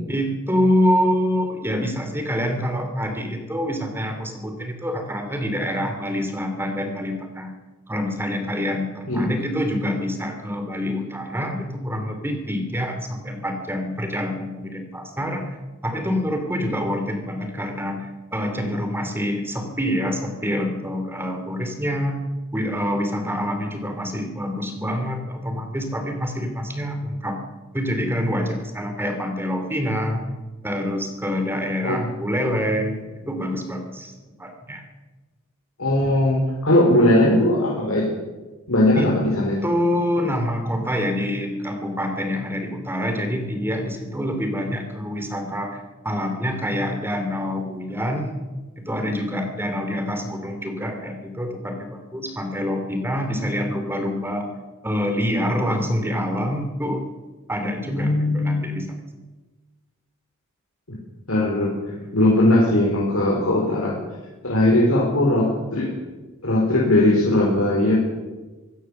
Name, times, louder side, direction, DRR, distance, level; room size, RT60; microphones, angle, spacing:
voice 1, 0.1-7.5 7.9-15.6 15.8-22.2 22.5-27.4 27.7-30.2 30.6-34.1 34.4-34.8 39.0-39.1 39.6-48.3 48.8-54.5 54.8-57.0 57.5-58.9 61.9-62.3 64.7-65.0, equal, 10° right, 5 dB, 2.8 m, -26 dB
voice 2, 35.8-38.1 38.7-39.7 57.9-58.6 60.9-61.0 61.3-61.8 62.1-63.9 64.4-65.9 66.4-67.9, left 1 dB, 70° left, -3 dB, 4.6 m, -19 dB
24.0 x 16.5 x 7.1 m, 1.2 s
head